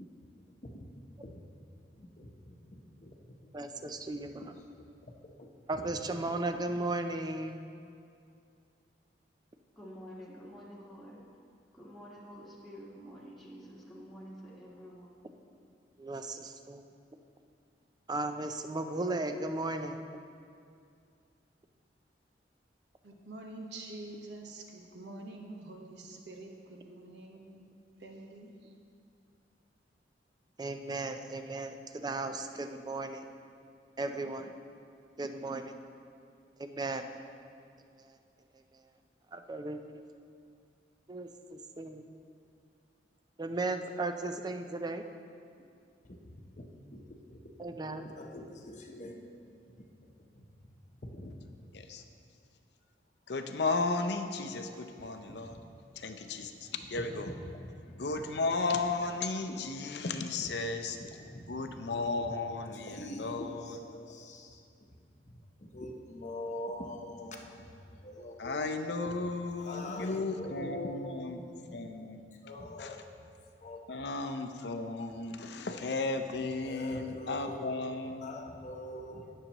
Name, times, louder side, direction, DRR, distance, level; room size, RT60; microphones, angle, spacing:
voice 1, 2.0-3.1 46.0-46.7 46.9-47.4 48.2-49.2 50.4-50.5 51.1-51.3 55.5-55.6 57.2-57.8 58.1-58.2 59.5-59.6 60.0-60.1 61.3-61.6 62.2-62.3 62.7-64.9 65.3-65.4 65.7-67.7 68.0-68.6 69.6-72.0 72.4-73.0 73.6-73.9 76.7-77.8 78.2-79.3, left 1 dB, 45° left, 2 dB, 0.9 m, -44 dB
voice 2, 3.5-4.6 5.7-7.6 16.0-16.8 18.1-20.0 30.6-33.3 34.0-34.5 35.2-35.7 36.6-37.0 38.0-38.2 38.7-38.8 39.3-39.8 41.1-42.0 43.4-45.0 47.6-48.0, right 2 dB, 25° right, 7 dB, 0.5 m, -36 dB
voice 3, 9.8-11.2 11.7-15.1, equal, ahead, -7 dB, 1.6 m, -48 dB
voice 4, 23.0-27.7 28.0-28.7, right 2 dB, 75° right, 1 dB, 1.1 m, -47 dB
voice 5, 53.3-55.6 56.0-57.3 58.0-61.0 61.5-63.8 68.4-71.4 71.7-72.2 72.8-73.0 73.9-78.3, left 3 dB, 70° left, 7 dB, 0.6 m, -34 dB
17.0 x 6.5 x 3.0 m, 2.4 s
head